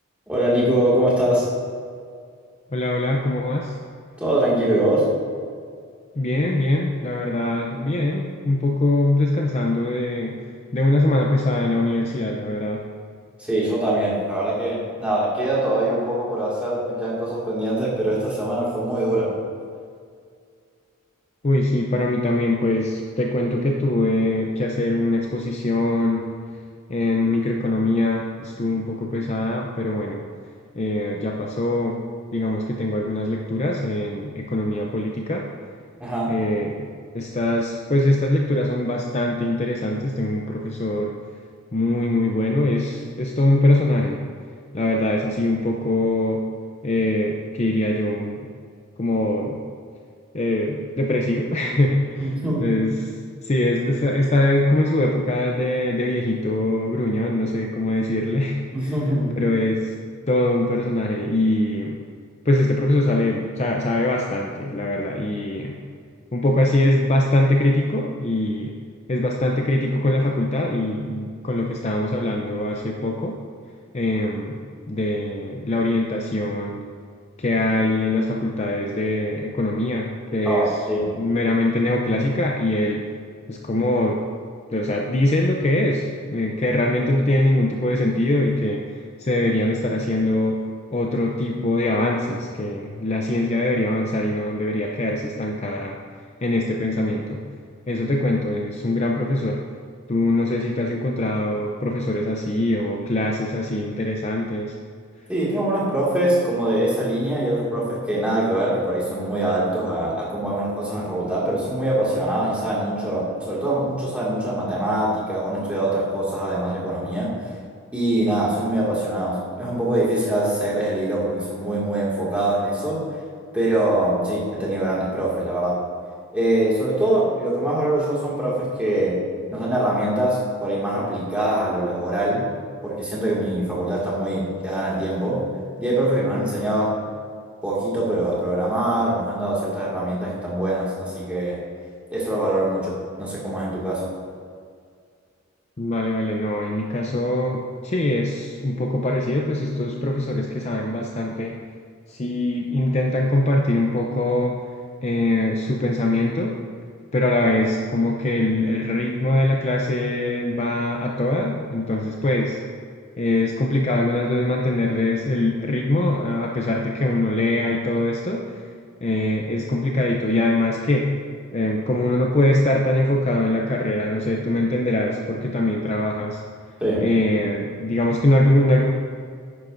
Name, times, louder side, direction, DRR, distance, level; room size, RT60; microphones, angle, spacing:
voice 1, 0.3-1.5 4.2-5.1 13.4-19.4 36.0-36.4 52.2-52.7 58.7-59.4 80.4-81.1 105.3-117.3 117.9-123.1 123.5-125.8 126.3-129.2 129.5-132.5 132.8-135.5 135.8-137.0 137.6-141.6 142.1-144.1 176.8-177.1, right 1 dB, 5° right, -7 dB, 2.1 m, -23 dB
voice 2, 2.7-3.8 6.2-10.4 10.7-12.8 21.4-26.3 26.9-30.2 30.7-32.0 32.3-35.4 36.3-36.9 37.1-41.1 41.7-44.2 44.7-46.4 46.8-48.4 49.0-49.6 50.3-52.3 52.6-53.1 53.4-58.9 59.4-59.9 60.3-62.0 62.4-65.8 66.3-68.7 69.1-73.4 73.9-74.6 74.9-76.8 77.4-80.7 81.2-83.0 83.5-84.2 84.7-90.6 90.9-96.0 96.4-97.4 97.9-99.6 100.1-104.8 145.8-151.6 152.1-154.6 155.0-156.6 157.1-162.6 163.2-168.5 169.0-171.1 171.5-176.4 177.0-178.9, left 1 dB, 30° left, 0 dB, 0.5 m, -22 dB
10.5 x 9.6 x 2.6 m, 2.2 s
head